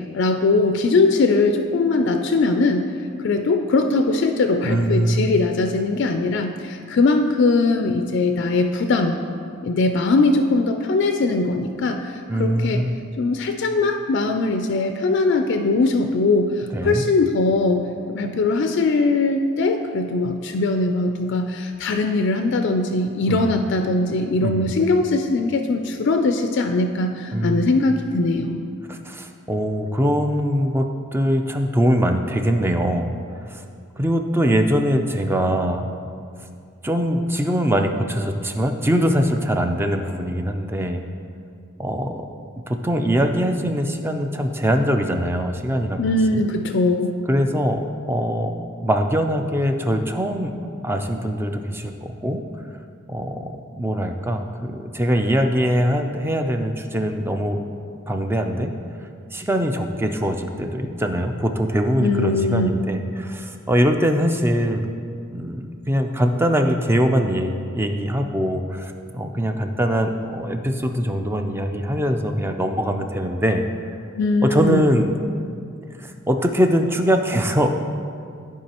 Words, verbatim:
라고 기준치를 조금만 낮추면은 그래도 그렇다고 실제로 발표의 질이 낮아지는 게 아니라 그만큼 이제 나의 부담, 내 마음이 조금 더 편해지는 거니까 그렇게 좀 살짝만 마음을 이제 편안하게 놓으셔도 훨씬 더 발표를 하실 때 그래도 막 주변에 막 누가 다른 일을 한다든지 일어났다든지 이런 거 신경 쓰시는 게 좀 줄어드시지 않을까라는 생각이 드네요. 어, 그런 것들이 참 도움이 많이 되겠네요. 그리고 또 예전에 제가 좀 지금은 많이 고쳐졌지만 지금도 사실 잘 안 되는 부분이긴 한데 어, 보통 이야기할 수 있는 시간은 참 제한적이잖아요. 시간이란 것이. 음, 그쵸. 그래서 어, 막연하게 저를 처음 아신 분들도 계실 거고 어, 뭐랄까 그 제가 이야기해야 해야 되는 주제는 너무 방대한데 시간이 적게 주어질 때도 있잖아요. 보통 대부분이 음. 그런 시간인데 어, 이럴 땐 사실 그냥 간단하게 개요만 예, 얘기하고 어, 그냥 간단한 어, 에피소드 정도만 이야기하면서 그냥 넘어가면 되는데 음. 어, 저는 어떻게든 축약해서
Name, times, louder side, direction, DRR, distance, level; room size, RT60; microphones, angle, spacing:
voice 1, 0.1-2.9 3.2-9.2 9.6-12.8 13.2-28.6 46.0-47.2 62.0-62.8 74.2-74.8, left 3 dB, 60° left, 5 dB, 0.4 m, -20 dB
voice 2, 4.6-5.3 12.3-12.9 16.7-17.0 23.3-23.4 24.4-24.7 27.3-27.7 28.9-33.1 33.5-33.6 34.0-35.9 36.8-41.0 41.8-42.3 42.7-46.0 46.3-46.4 47.3-47.8 48.1-48.5 48.8-50.5 50.8-52.4 53.1-57.6 58.1-58.7 59.3-64.9 65.3-73.6 74.4-75.1 76.0-77.7, equal, 10° right, 5 dB, 0.4 m, -22 dB
13.5 x 4.6 x 2.9 m, 2.4 s
head